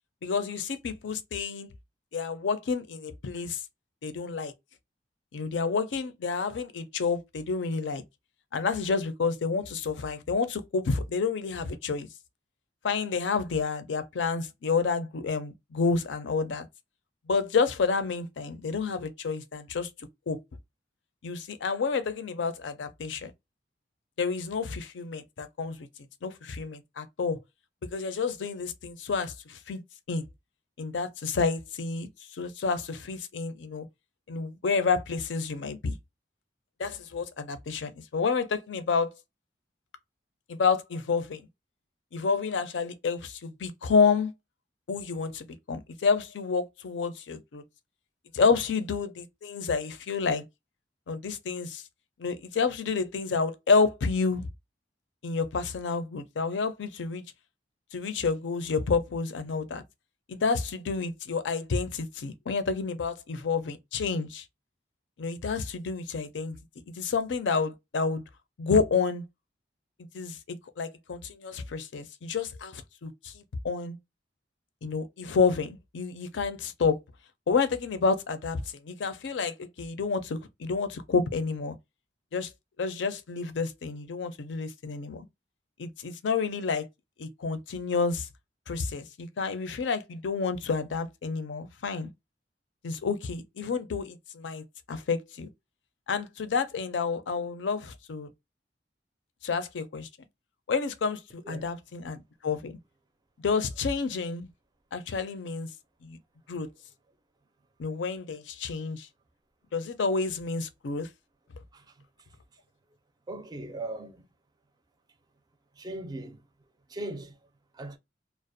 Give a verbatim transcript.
because you see people staying, they are working in a place they don't like. You know, they are working, they are having a job they don't really like. And that is just because they want to survive. They want to cope. For, they don't really have a choice. Fine, they have their their plans, the other gr- um, goals and all that. But just for that meantime, they don't have a choice than just to cope. You see, and when we're talking about adaptation, there is no fulfillment that comes with it, no fulfillment at all, because you're just doing this thing so as to fit in in that society, so, so as to fit in, you know, in wherever places you might be. That is what adaptation is. But when we're talking about about evolving, evolving actually helps you become who you want to become. It helps you work towards your growth. It helps you do the things that you feel like, you know, these things, you know, it helps you do the things that would help you in your personal growth. That will help you to reach to reach your goals, your purpose, and all that. It has to do with your identity. When you're talking about evolving, change, you know, it has to do with your identity. It is something that would that would go on. It is a, co- like a continuous process. You just have to keep on, you know, evolving. You you can't stop. But when we're talking about adapting, you can feel like, okay, you don't want to you don't want to cope anymore. Just let's just leave this thing. You don't want to do this thing anymore. It's it's not really like a continuous process. You can, if you feel like you don't want to adapt anymore, fine. It's okay, even though it might affect you. And to that end, I would I would love to to ask you a question. When it comes to Yeah. adapting and evolving, does changing actually means you, growth? You know, when there is change, does it always means growth? Okay. Um, changing, change.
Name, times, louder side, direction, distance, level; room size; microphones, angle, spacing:
voice 1, 0.2-1.7 2.1-3.6 4.0-4.5 5.3-8.0 8.5-12.1 12.8-16.7 17.3-19.9 20.3-20.4 21.2-23.3 24.2-25.9 26.2-27.4 27.9-29.8 30.1-30.2 30.8-33.9 34.3-35.9 36.8-39.1 40.5-41.5 42.1-44.3 44.9-47.6 48.3-50.4 51.1-51.8 52.2-54.5 55.2-57.2 57.9-59.8 60.3-64.4 65.2-66.6 66.9-68.2 68.6-69.2 70.1-74.0 74.8-77.0 77.5-81.7 82.3-82.5 82.8-85.3 85.8-86.9 87.2-88.3 88.7-92.1 92.8-95.5 96.1-98.3 99.4-100.1 100.7-102.8 103.4-104.5 104.9-105.7 106.0-106.2 106.5-106.7 107.8-109.1 109.7-111.1, left 5 dB, 75° left, 0.5 m, -29 dB
voice 2, 113.3-114.2 115.8-116.4 116.9-117.4 117.7-118.0, right 2 dB, 20° right, 0.4 m, -38 dB
2.4 x 2.1 x 2.5 m
head